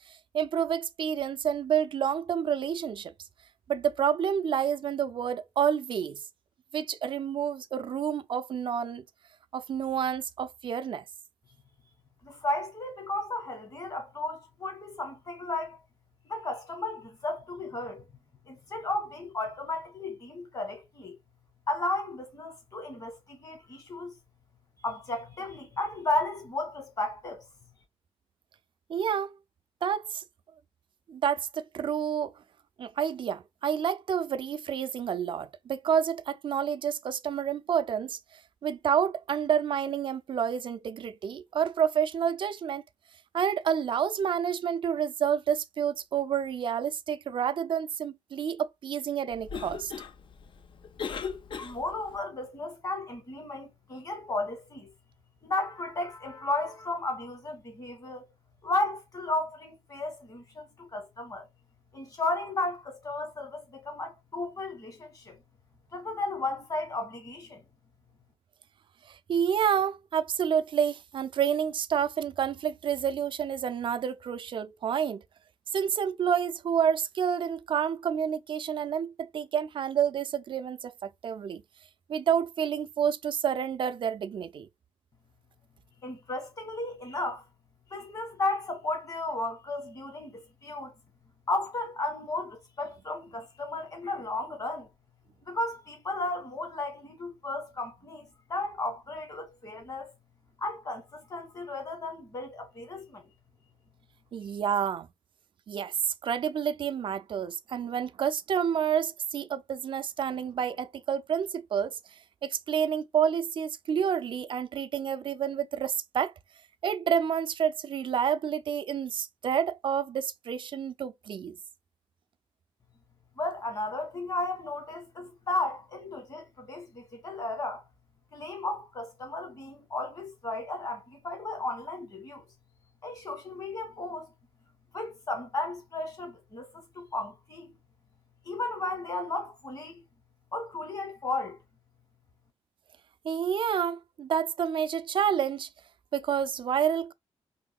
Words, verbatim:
improve experience, and build long term relationships. But the problem lies when the word always, which removes room of non of nuance of fairness. Precisely because a healthier approach would be something like the customer deserves to be heard instead of being automatically deemed correctly, allowing business to investigate issues objectively and balance both perspectives. Yeah, that's that's the true mm, idea. I like the rephrasing a lot because it acknowledges customer importance without undermining employees' integrity or professional judgment, and it allows management to resolve disputes over realistic rather than simply appeasing at any cost. Moreover, business can implement clear policies that protects employees from abusive behavior while still offering fair solutions to customers, ensuring that customer service become a two-way relationship rather than one-side obligation. Yeah, absolutely. And training staff in conflict resolution is another crucial point. Since employees who are skilled in calm communication and empathy can handle disagreements effectively without feeling forced to surrender their dignity. Interestingly enough, businesses that support their workers during disputes often earn more respect from customers in the long run because people are more likely to trust companies that operate with fairness and consistency rather than build appeasement. Yeah, yes, credibility matters. And when customers see a business standing by ethical principles, explaining policies clearly, and treating everyone with respect, it demonstrates reliability instead of desperation to please. Well, another thing I have noticed is that in today- today's digital era, claim of customer being always right are amplified by online reviews and social media posts, which sometimes pressure businesses to compete even when they are not fully or truly at fault. Yeah, that's the major challenge because viral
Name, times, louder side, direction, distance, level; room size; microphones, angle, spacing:
voice 1, 0.0-3.1 3.7-6.2 6.7-9.0 9.5-11.0 28.9-29.3 29.8-30.2 31.1-32.3 32.8-38.2 38.6-42.8 43.3-49.9 69.1-75.2 75.7-81.6 82.1-84.7 104.3-105.1 105.7-111.9 112.4-116.3 116.8-121.6 143.2-145.7 146.1-147.1, right 8 dB, 50° right, 0.4 m, -29 dB
voice 2, 12.2-15.8 16.2-18.0 18.5-21.2 21.7-24.2 24.8-27.4 51.6-54.9 55.4-58.3 58.6-61.5 61.9-65.4 65.9-67.6 86.0-87.4 87.9-90.9 91.5-94.9 95.5-100.1 100.6-103.2 123.4-127.8 128.3-132.4 133.0-134.3 134.9-137.7 138.4-140.0 140.5-141.6, left 2 dB, 35° left, 1.5 m, -34 dB
Cough, 49.3-52.2, left 6 dB, 50° left, 0.4 m, -39 dB
3.6 x 2.6 x 2.3 m
cardioid pair, 110°, 11 cm